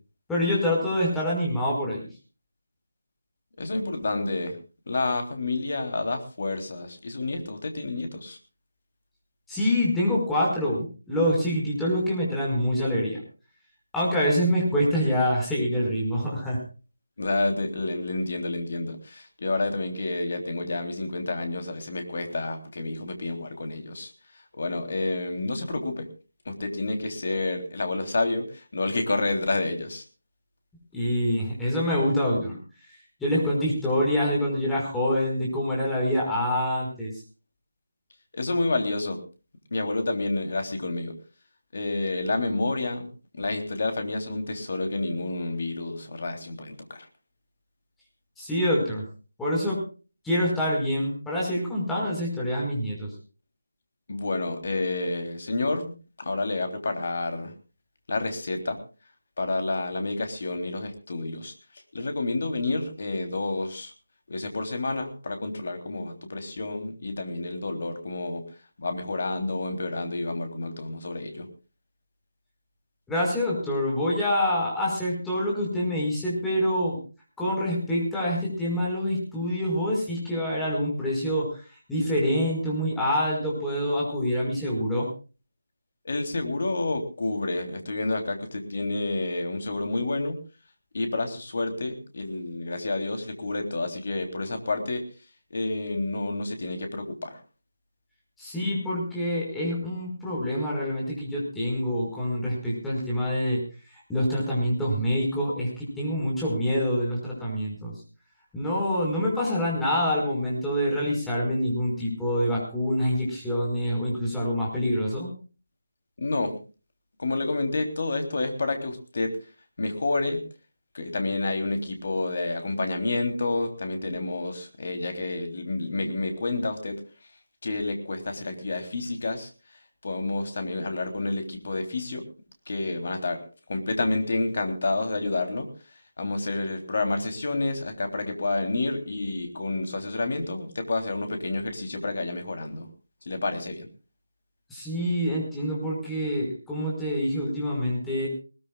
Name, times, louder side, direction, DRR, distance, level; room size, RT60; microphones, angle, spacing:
voice 1, 0.3-2.1 9.5-13.2 13.9-16.6 30.9-32.6 33.2-37.1 48.4-49.0 49.4-49.8 50.2-53.1 73.1-77.0 77.4-81.6 81.9-85.1 98.4-103.6 104.1-107.9 108.5-115.3 144.7-148.3, equal, 5° left, -5 dB, 5.6 m, -26 dB
voice 2, 3.6-4.6 4.9-8.4 17.2-24.1 24.5-26.1 26.5-30.0 38.3-39.2 39.7-41.1 41.7-43.1 43.3-47.1 54.1-55.9 56.2-57.5 58.1-58.8 59.4-61.5 61.9-63.9 64.3-68.4 68.8-71.5 86.0-90.4 90.9-95.1 95.5-97.4 116.2-116.6 117.2-119.4 119.8-120.4 120.9-127.0 127.6-129.5 130.0-132.2 132.7-133.4 133.7-135.7 136.2-142.9 143.3-143.9, left 2 dB, 40° left, 6 dB, 3.5 m, -29 dB
21.5 x 20.5 x 2.5 m, 0.35 s
figure-of-eight pair, 160°, 0 cm